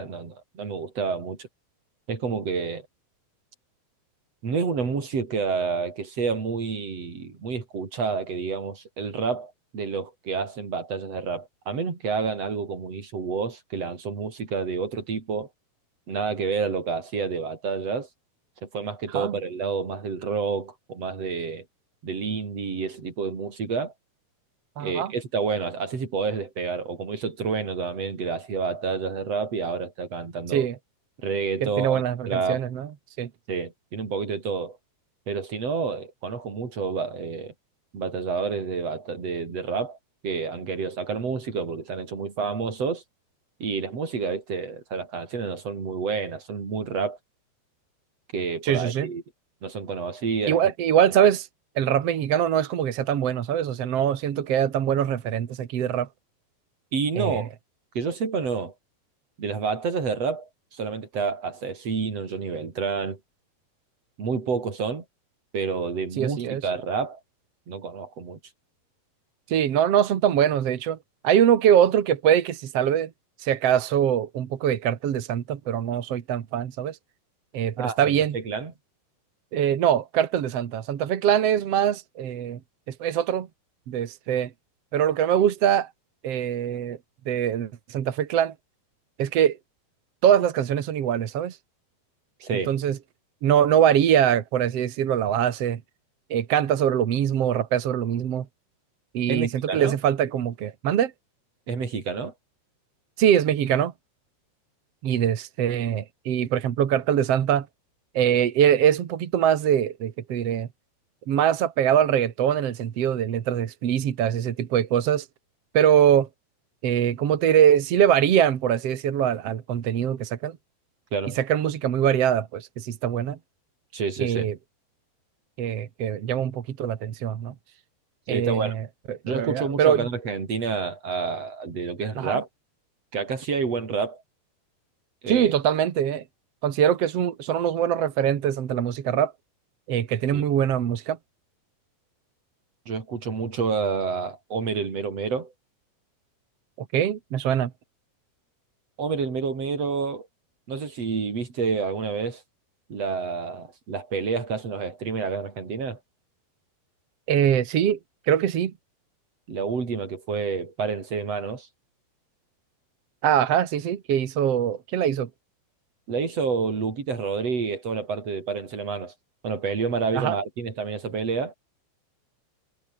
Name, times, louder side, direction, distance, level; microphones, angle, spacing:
voice 1, 0.0-1.5 2.1-2.9 4.4-15.5 16.1-18.1 18.6-21.6 22.0-23.9 24.8-30.7 31.2-32.7 33.5-34.8 35.3-37.5 37.9-40.0 40.2-43.0 43.6-47.2 48.3-49.2 49.6-50.6 56.9-57.5 57.9-58.7 59.4-63.2 64.2-65.0 65.5-67.2 67.7-68.4 77.8-78.7 92.4-92.8 99.3-100.0 101.7-102.3 121.1-121.4 123.9-124.5 128.3-128.7 129.2-132.5 133.1-134.2 135.2-135.5 140.3-140.4 142.9-145.5 149.0-150.3 150.7-152.4 152.9-156.0 159.5-161.7 166.1-169.1 169.4-171.5, right 5 dB, 40° right, 4.7 m, -29 dB
voice 2, 24.8-25.1 30.5-30.8 31.6-32.9 33.2-33.3 48.6-49.1 50.5-51.5 51.8-56.1 57.2-57.5 66.2-66.6 69.5-71.0 71.2-73.1 73.4-77.0 77.5-78.4 79.5-82.6 82.9-83.5 83.9-84.5 84.9-85.9 86.2-87.0 87.3-88.5 89.2-89.6 90.2-91.6 92.7-93.0 93.4-95.8 96.3-98.5 99.1-101.1 103.2-103.9 105.0-107.7 108.1-110.7 111.3-115.3 115.7-116.3 116.8-120.6 121.4-123.4 124.2-124.6 125.6-127.5 128.3-130.1 132.2-132.4 135.3-136.2 136.6-139.3 139.9-141.2 146.9-147.7 157.3-158.0 158.3-158.7 163.2-165.3 170.1-170.4, right 9 dB, 60° right, 1.7 m, -23 dB
omnidirectional pair, 4.9 m